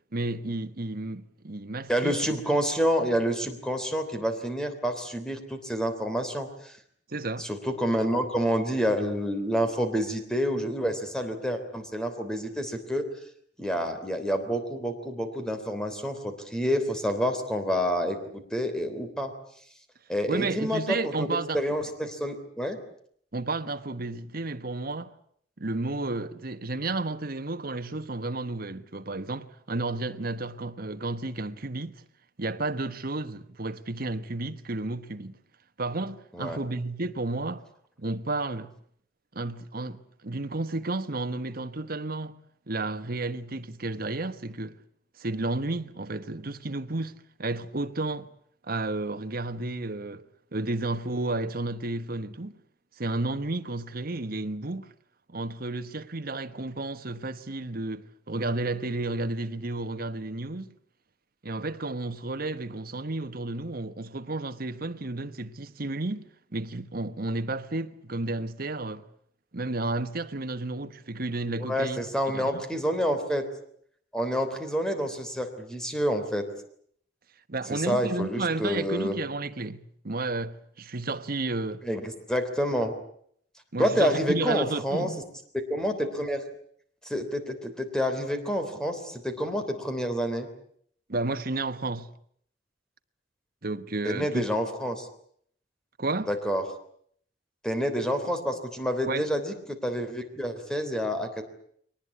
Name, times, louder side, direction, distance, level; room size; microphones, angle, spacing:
voice 1, 0.1-2.2 7.1-7.5 20.2-21.6 23.3-25.1 25.6-32.0 32.4-35.4 35.8-37.7 38.0-38.7 39.3-42.4 42.7-44.8 45.2-48.3 48.6-52.6 53.0-54.9 55.3-60.7 61.4-69.0 69.5-72.0 72.3-72.6 77.5-81.8 83.7-85.2 91.1-92.1 93.6-94.4 96.0-96.3 99.1-99.3, right 2 dB, 55° right, 1.3 m, -32 dB
voice 2, 1.9-6.7 7.4-13.1 13.6-19.3 20.1-22.8 36.3-36.6 71.7-73.5 74.1-76.5 77.7-79.2 81.8-83.0 83.8-85.1 85.7-86.4 87.0-90.5 94.0-95.1 96.2-96.6 97.6-101.4, equal, 5° left, 3.3 m, -28 dB
23.0 x 19.0 x 9.6 m
head